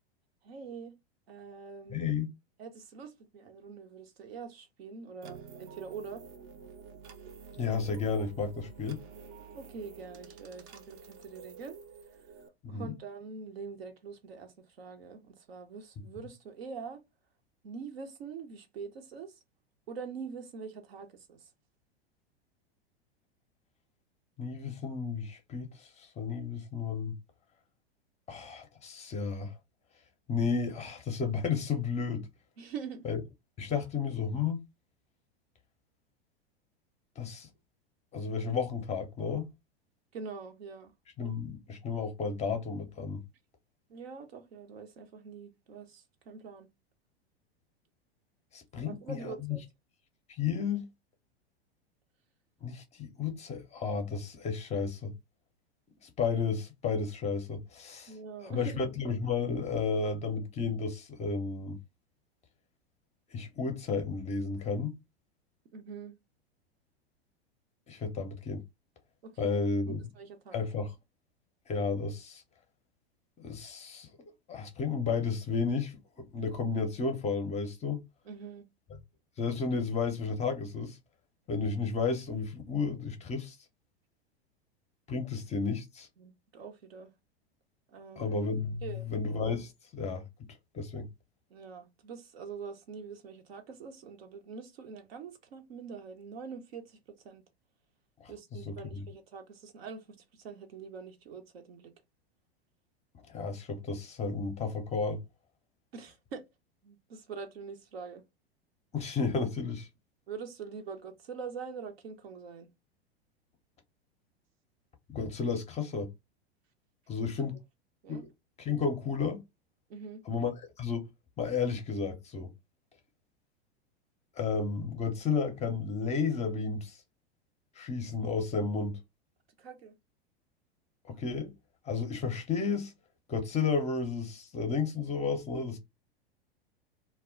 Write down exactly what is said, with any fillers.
Hey, ähm, Hey, hättest du Lust mit mir eine Runde würdest du eher spielen oder entweder oder? ja, sehr gerne. Ich mag das Spiel. Okay, gerne. Ich, äh, ich denke, du kennst ja die Regeln. Und Mhm. dann legen wir direkt los mit der ersten Frage. Und zwar, würdest, würdest du eher nie wissen, wie spät es ist oder nie wissen, welcher Tag es ist? Nie wissen, wie spät es ist, oder nie wissen, wann. Ah, das ist ja. Nee, ach, das ist ja beides so blöd. Weil ich dachte mir so, hm, das. Also welcher Wochentag, ne? Genau, ja. Ich nehme ich nehm auch mal Datum mit an. Ja, doch, ja, du weißt einfach nie. Du hast keinen Plan. Es Was bringt über die mir auch Uhrzeit? nicht viel, nicht die Uhrzeit. Ah, das ist echt scheiße. Ist beides, beides scheiße. Ja. Aber ich werde, glaube ich, mal äh, damit gehen, dass ähm, ich Uhrzeiten lesen kann. Mhm. Ich werde damit gehen, Okay, du weil wissen, welcher Tag es ist. einfach, ja, das ist, es bringt mir beides wenig, in der Kombination vor allem, weißt du. Mhm. Selbst wenn du jetzt weißt, welcher Tag es ist, wenn du nicht weißt, um wie viel Uhr du dich triffst, bringt es dir nichts. Gut auch wieder. Ähm, Aber wenn, okay. wenn du weißt, ja, gut, deswegen. Ja, du bist, also du hast nie wissen, welcher Tag es ist und da bist du in einer ganz knappen Minderheit. neunundvierzig Prozent wüssten Das ist lieber nicht, okay. welcher Tag es ist und einundfünfzig Prozent hätten lieber nicht die Uhrzeit im Blick. Ja, ich glaube, das ist halt ein tougher Call. Bist du bereit für die nächste Frage? Ja, natürlich. Würdest du lieber Godzilla sein oder King Kong sein? Godzilla ist krasser. Also ich finde Ja? King Kong cooler. Mhm. Aber mal, also mal ehrlich gesagt so. Ähm, Godzilla kann Laserbeams schießen aus seinem Mund. Ach du Kacke. Okay? Also ich verstehe es. Godzilla versus der Dings und sowas, ne? Das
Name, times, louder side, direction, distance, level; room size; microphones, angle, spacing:
voice 1, 0.4-0.9 1.3-2.0 2.6-6.2 9.5-11.8 12.7-17.0 17.6-19.3 19.9-21.5 32.6-33.0 40.1-40.9 43.9-46.7 48.7-49.6 58.1-58.8 65.7-66.1 69.2-70.6 78.2-78.7 86.2-87.1 87.9-88.3 88.8-89.1 91.5-97.0 97.2-97.4 98.3-100.1 100.3-101.9 105.9-106.5 106.8-108.2 110.3-112.7 117.4-117.5 118.0-118.2 119.9-120.2 129.6-129.9, right 5 dB, 70° right, 0.8 m, -44 dB
voice 2, 1.9-2.3 7.6-9.0 12.6-12.9 16.0-16.1 24.4-27.2 28.3-29.5 30.3-32.3 33.0-33.2 33.6-34.6 37.2-37.5 38.1-39.5 41.2-43.2 48.5-49.6 50.3-50.9 52.6-55.1 56.0-58.1 58.4-61.8 63.3-65.0 67.9-68.6 69.4-70.0 70.5-70.9 71.7-72.4 73.4-74.1 74.5-78.0 79.4-81.0 81.5-83.6 85.1-86.1 88.2-90.3 90.7-91.1 98.2-99.0 103.3-105.2 108.9-109.9 115.1-116.1 117.1-117.6 118.1-118.2 118.6-119.4 120.3-121.1 121.4-122.5 124.4-127.0 127.8-129.0 131.0-131.5 131.8-132.9 133.3-135.8, left 5 dB, 20° left, 0.6 m, -32 dB
sound 1, 5.2-12.5, right 6 dB, 45° right, 0.6 m, -49 dB
2.2 x 2.0 x 3.6 m
hypercardioid pair, 100°, 32 cm